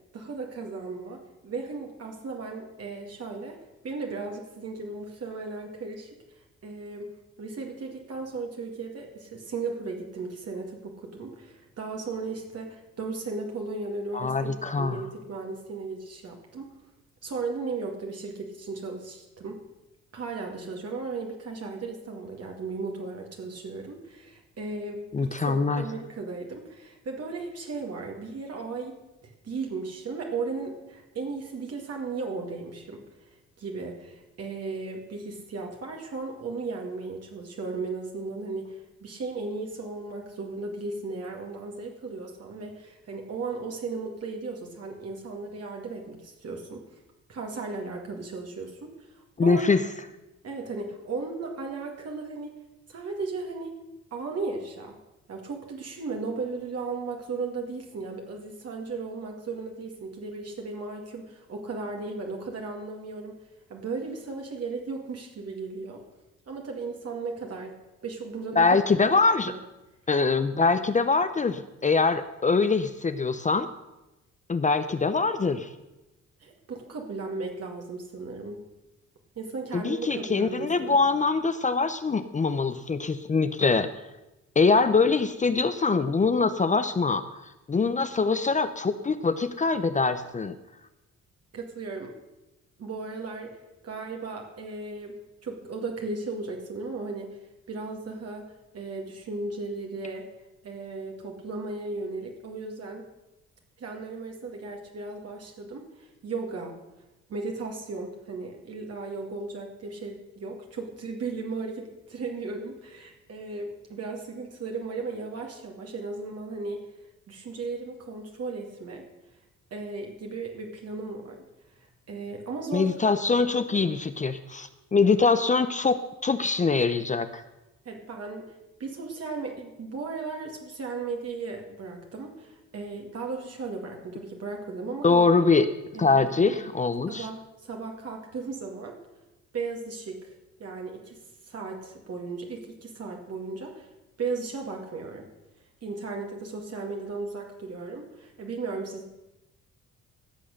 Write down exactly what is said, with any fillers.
daha da kazanma ve hani aslında ben e, şöyle, benim de birazcık sizin gibi muhtemelen karışık. E, lise bitirdikten sonra Türkiye'de işte Singapur'a gittim, iki sene tıp okudum. Daha sonra işte dört sene Polonya'da üniversite Harika. okudum, genetik mühendisliğine geçiş yaptım. Sonra da New York'ta bir şirket için çalıştım. Hala da çalışıyorum ama hani birkaç aydır İstanbul'a geldim, remote olarak çalışıyorum. Ee, iki sene Mükemmel. Amerika'daydım. Ve böyle hep şey var, bir yere ait değilmişim ve oranın en iyisi değilsem niye oradaymışım gibi ee, bir hissiyat var. Şu an onu yenmeye çalışıyorum en azından. Hani bir şeyin en iyisi olmak zorunda değilsin eğer ondan zevk alıyorsan ve hani o an o seni mutlu ediyorsa, sen insanlara yardım etmek istiyorsun. Kanserle alakalı çalışıyorsun. O an, Nefis. evet, hani onunla alakalı hani sadece hani anı yaşa. Ya çok da düşünme, Nobel ödülü almak zorunda değilsin, ya bir Aziz Sancar olmak zorunda değilsin. İkide bir işte benim I Q'm o kadar değil, ben o kadar anlamıyorum. Ya böyle bir savaşa gerek yokmuş gibi geliyor. Ama tabii insan ne kadar ve şu burada ne kadar Belki de var. Ee, belki de vardır. Eğer öyle hissediyorsan belki de vardır. bunu kabullenmek lazım sanırım. İnsanın Tabii kendini ki kendinle bu kabullenmesi. anlamda savaşmamalısın kesinlikle. Eğer böyle hissediyorsan bununla savaşma. Bununla savaşarak çok büyük vakit kaybedersin. Katılıyorum. Bu aralar galiba eee, çok o da klişe olacak sanırım ama hani biraz daha eee, düşünceleri eee, toplamaya yönelik. O yüzden planlarım arasında da gerçi biraz başladım. Yoga, meditasyon, hani illa yoga olacak diye bir şey yok. Çok da belimi hareket ettiremiyorum. Eee, biraz sıkıntılarım var ama yavaş yavaş en azından hani düşüncelerimi kontrol etme eee, gibi bir planım var. Eee, ama zor. Meditasyon çok iyi bir fikir. Meditasyon çok çok işine yarayacak. Evet, ben bir sosyal medya, bu aralar sosyal medyayı bıraktım. Eee, daha doğrusu şöyle bıraktım, tabii ki bırakmadım ama hani Doğru bir eee, tercih olmuş. sabah sabah kalktığım zaman beyaz ışık, yani iki saat boyunca, ilk iki saat boyunca beyaz ışığa bakmıyorum. İnternette de sosyal medyadan uzak duruyorum. E, bilmiyorum siz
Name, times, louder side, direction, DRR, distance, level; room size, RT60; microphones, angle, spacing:
voice 1, 0.1-3.6 3.8-6.1 6.6-16.8 17.2-19.6 20.1-28.9 29.2-33.0 33.3-47.0 47.3-49.6 50.4-52.5 52.9-53.7 54.1-54.9 55.3-63.4 63.7-66.0 66.5-67.7 68.0-68.7 69.5-69.6 70.4-70.5 76.4-78.6 79.4-81.0 91.5-92.1 92.8-93.6 93.8-97.4 97.7-100.3 100.6-103.1 103.8-106.8 107.3-116.9 117.3-119.0 119.7-121.4 121.8-122.9 123.4-123.5 127.9-128.5 128.8-135.2 135.9-136.6 137.1-139.0 139.5-141.2 141.4-143.9 144.2-145.2 145.8-149.2, right 4 dB, 55° right, 0 dB, 2.1 m, -36 dB
voice 2, 14.1-15.0 25.1-25.8 49.4-49.8 68.6-69.5 70.1-73.7 74.5-75.7 79.7-83.9 84.6-87.2 87.7-90.5 122.7-127.4 135.0-135.7 136.0-137.3, left 4 dB, 25° left, 11 dB, 0.7 m, -23 dB
16.5 x 6.3 x 6.6 m, 0.99 s
cardioid pair, 90°, 30 cm